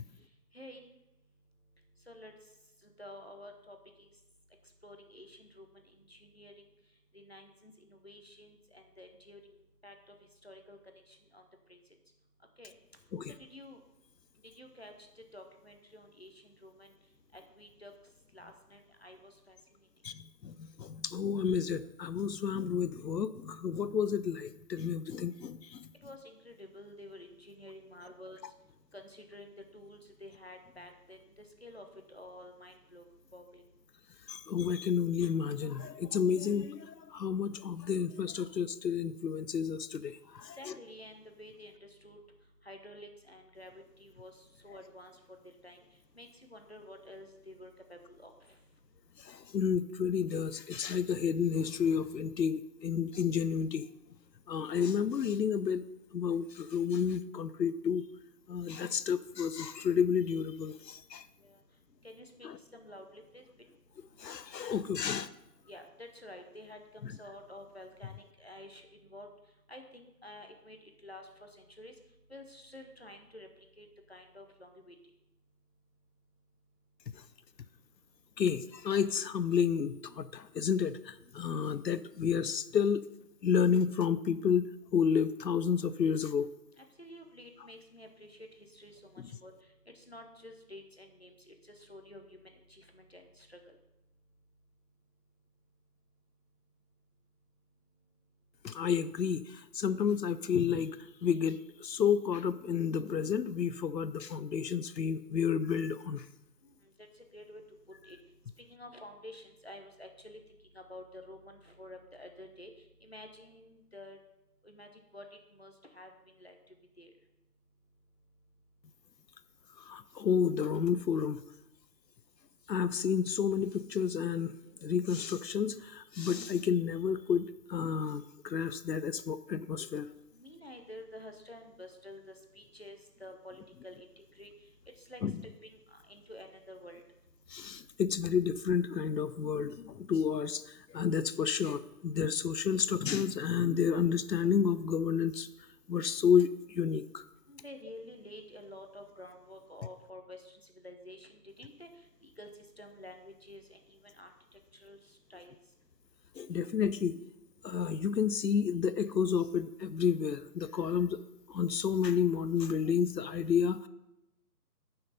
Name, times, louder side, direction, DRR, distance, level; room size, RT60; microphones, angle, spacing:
voice 1, 0.5-0.8 2.1-2.3 2.8-4.1 4.8-6.5 7.1-9.4 9.8-10.2 10.4-10.8 11.1-11.4 11.7-11.8 12.6-12.7 13.3-13.8 14.5-14.9 15.3-16.9 17.3-17.9 18.3-19.6 26.0-28.5 28.9-33.0 33.3-33.6 40.6-42.2 42.6-45.4 45.6-45.8 46.1-48.3 61.4-61.6 62.0-63.5 65.7-69.3 69.7-71.9 72.3-73.5 73.8-75.0 86.8-89.5 89.9-93.8 106.6-107.6 108.0-108.2 108.7-110.4 110.7-112.7 113.0-114.2 114.6-115.2 115.5-117.1 130.3-134.5 135.0-137.0 147.5-151.9 152.2-152.5 152.8-155.6, left 1 dB, 40° left, 4 dB, 0.8 m, -51 dB
voice 2, 20.0-25.9 34.3-40.7 49.3-53.9 54.5-55.8 56.1-58.0 58.5-61.2 62.4-62.6 64.2-65.3 67.0-67.1 78.4-83.1 83.4-84.7 84.9-86.5 98.6-100.9 101.2-106.2 119.9-121.4 122.7-124.5 124.8-130.1 135.2-135.3 137.5-140.6 140.9-145.5 145.9-147.2 156.4-157.2 157.6-161.2 161.5-163.8, left 7 dB, 85° left, 15 dB, 0.6 m, -31 dB
10.0 x 5.8 x 4.1 m, 0.93 s
figure-of-eight pair, 175°, 49 cm